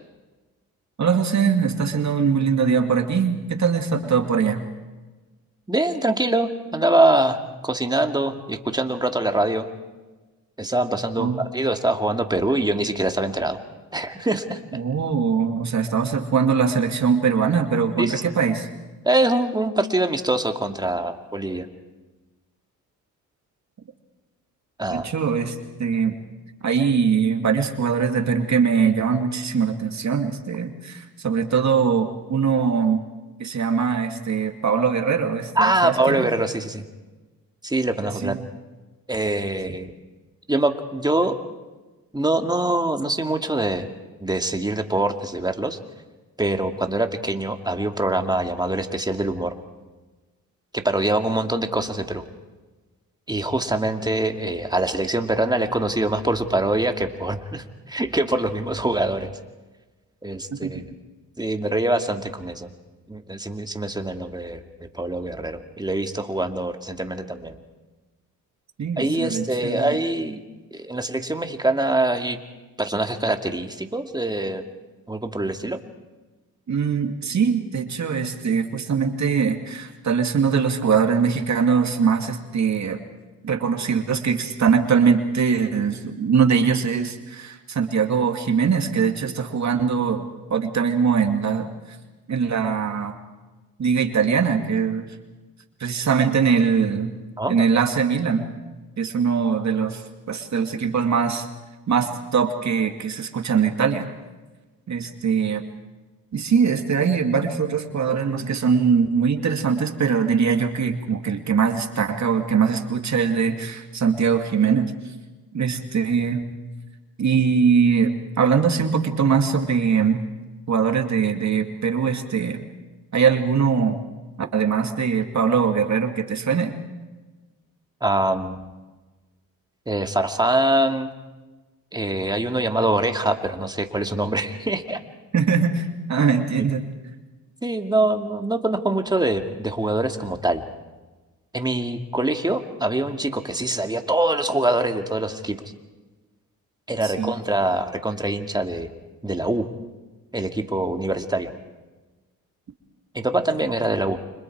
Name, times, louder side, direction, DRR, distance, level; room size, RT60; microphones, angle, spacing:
voice 1, 1.0-4.6 11.2-11.5 14.7-18.7 24.9-26.1 26.6-33.0 33.4-36.3 38.2-38.3 60.6-60.7 68.8-70.0 76.7-83.0 83.4-92.0 92.3-93.2 93.8-95.1 95.8-97.1 97.5-98.5 99.0-101.5 101.9-104.1 104.9-105.6 106.3-115.1 115.5-116.4 117.2-120.2 120.7-122.6 123.1-124.0 124.5-126.7 135.3-136.9 147.0-147.3, right 6 dB, 50° right, 4 dB, 2.6 m, -22 dB
voice 2, 5.7-9.7 10.6-13.6 13.9-14.8 18.0-18.2 19.0-21.7 24.8-25.1 35.6-36.8 37.6-38.4 39.1-39.9 40.5-41.4 42.1-43.9 44.2-45.8 46.4-49.5 50.7-52.2 53.3-59.4 60.2-60.9 61.4-62.7 63.1-67.6 69.0-70.4 70.7-72.4 72.8-74.6 75.1-75.8 97.4-97.7 128.0-128.7 129.9-131.1 131.9-135.0 137.6-140.6 141.5-145.7 146.9-148.9 149.2-149.7 150.3-151.5 153.1-154.2, right 1 dB, 10° right, 6 dB, 2.3 m, -24 dB
29.5 x 26.5 x 4.8 m, 1.2 s
cardioid pair, 75°, 36 cm